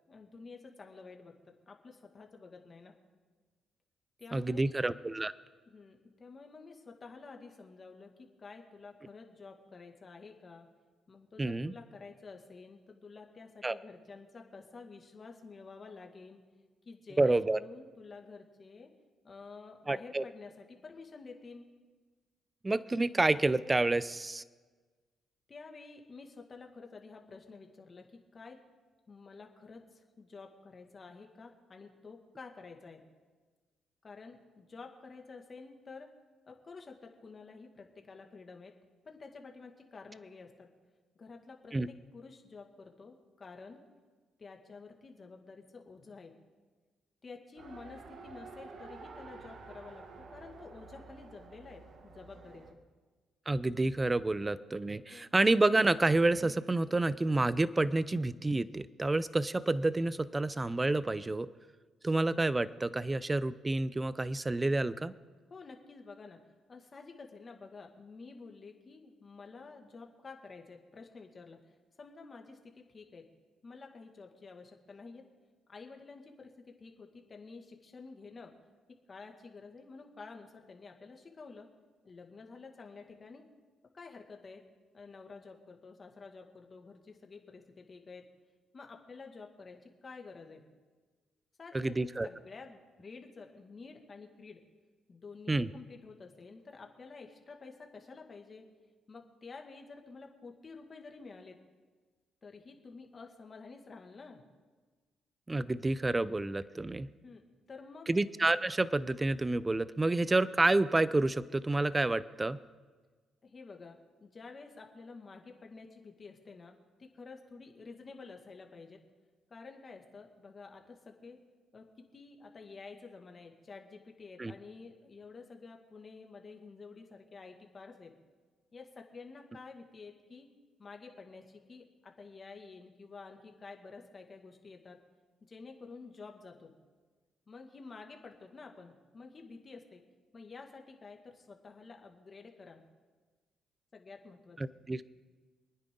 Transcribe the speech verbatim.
दुनियेचं चांगलं वाईट बघतात. आपलं स्वतःचं बघत नाही ना. त्यामुळे अगदी खरं बोललात. हं, त्यामुळे मग मी स्वतःला आधी समजावलं, की काय तुला खरंच जॉब करायचा आहे का? मग तो जर हं. तुला करायचं असेल, तर तुला हां, त्यासाठी घरच्यांचा कसा विश्वास मिळवावा लागेल, की बरोबर. जेणेकरून तुला घरचे अ, बाहेर वाटतं. पडण्यासाठी परमिशन देतील. मग तुम्ही काय केलंत त्यावेळेस? त्यावेळी मी स्वतःला खरंच आधी हा प्रश्न विचारला, की काय मला खरंच जॉब करायचा आहे का? आणि तो का करायचा आहे? कारण जॉब करायचा असेल तर अ, करू शकतात कुणालाही, प्रत्येकाला फ्रीडम आहेत. पण त्याच्या पाठीमागची कारणं वेगळी असतात. घरातला हं, प्रत्येक पुरुष जॉब करतो कारण त्याच्यावरती जबाबदारीचं ओझं आहे. त्याची मनस्थिती नसेल तरीही त्याला जॉब करावा लागतो कारण तो ओझ्याखाली दबलेला आहे जबाबदारीच्या. अगदी खरं बोललात तुम्ही. आणि बघा ना, काही वेळेस असं पण होतं ना, की मागे पडण्याची भीती येते. त्यावेळेस कशा पद्धतीने स्वतःला सांभाळलं पाहिजे हो? तुम्हाला काय वाटतं? काही अशा रूटीन किंवा काही सल्ले द्याल का? हो, नक्कीच. बघा ना, अ, साहजिकच आहे ना. बघा, मी बोलले, की मला जॉब का करायचा आहे? प्रश्न विचारला. समजा माझी स्थिती ठीक आहे. मला काही जॉबची आवश्यकता नाही आहे. आई-वडिलांची परिस्थिती ठीक होती. त्यांनी शिक्षण घेणं ही काळाची गरज आहे, म्हणून काळानुसार त्यांनी आपल्याला शिकवलं. लग्न झालं चांगल्या ठिकाणी, अ, काय हरकत आहे? अ, नवरा जॉब करतो, सासरा जॉब करतो, घरची सगळी परिस्थिती ठीक आहे. मग आपल्याला जॉब करायची काय गरज आहे? साहजिकच अगदी आहे. खरं. सगळ्या ग्रीड जर नीड आणि क्रीड दोन्हीही हं, कंप्लीट होत असेल, तर आपल्याला एक्स्ट्रा पैसा कशाला पाहिजे? मग त्यावेळी जर तुम्हाला कोटी रुपये जरी मिळालेत, तरीही तुम्ही असमाधानीच राहाल ना? अगदी खरं बोललात तुम्ही. हं. तर मग किती छान अशा पद्धतीने तुम्ही बोललात. मग ह्याच्यावर काय उपाय करू शकतो? तुम्हाला काय वाटतं? हे बघा, ज्यावेळेस आपल्याला मागे पडण्याची भीती असते ना, ती खरंच थोडी रिझनेबल असायला पाहिजेत. कारण काय असतं, बघा आता सगळे अ, किती आता एआयचा जमाना आहे, ChatGPT आहेत हं, आणि एवढं सगळ्या पुणेमध्ये हिंजवडीसारख्या आय टी पार्क्स आहेत. या सगळ्यांना हं. काय भीती आहेत, की मागे पडण्याची, की आता एआय येईन किंवा आणखी काय बऱ्याच काय-काय गोष्टी येतात, जेणेकरून जॉब जातो. मग ही मागे पडतो ना आपण, मग ही भीती असते. मग यासाठी काय तर स्वतःला अपग्रेड करा, सगळ्यात महत्त्वाचं. अगदी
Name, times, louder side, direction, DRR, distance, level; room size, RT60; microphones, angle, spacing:
voice 1, 0.1-1.4 1.7-2.9 4.2-4.7 5.7-10.7 11.1-16.4 16.9-18.9 19.2-21.7 25.5-28.6 29.1-33.0 34.0-36.1 36.5-38.7 39.0-40.7 41.2-43.8 44.4-46.4 47.2-52.8 55.1-55.3 65.5-66.4 66.7-73.3 73.6-75.2 75.7-78.5 79.1-81.7 82.0-83.5 83.9-84.6 84.9-88.2 88.7-90.6 91.6-94.6 95.1-98.6 99.1-101.6 102.4-104.4 107.2-107.4 107.7-108.1 113.4-116.7 117.0-119.0 119.5-121.4 121.7-121.9 122.1-128.2 128.7-130.5 130.8-135.0 135.4-136.7 137.5-140.0 140.3-142.8 143.9-144.8, left 4 dB, 35° left, 3 dB, 2.0 m, -50 dB
voice 2, 4.3-5.3 11.4-11.7 13.6-13.8 17.2-17.6 19.9-20.2 22.6-24.4 41.7-41.9 53.5-61.5 62.0-65.1 91.7-92.3 95.5-95.7 105.5-107.1 108.1-112.6 124.4-124.5 144.6-145.0, right 2 dB, 20° right, 16 dB, 0.5 m, -29 dB
Race car auto racing, 47.6-52.7, right 4 dB, 60° right, 1.4 m, -50 dB
26.5 x 9.8 x 3.8 m, 1.4 s
cardioid pair, 90°, 0 cm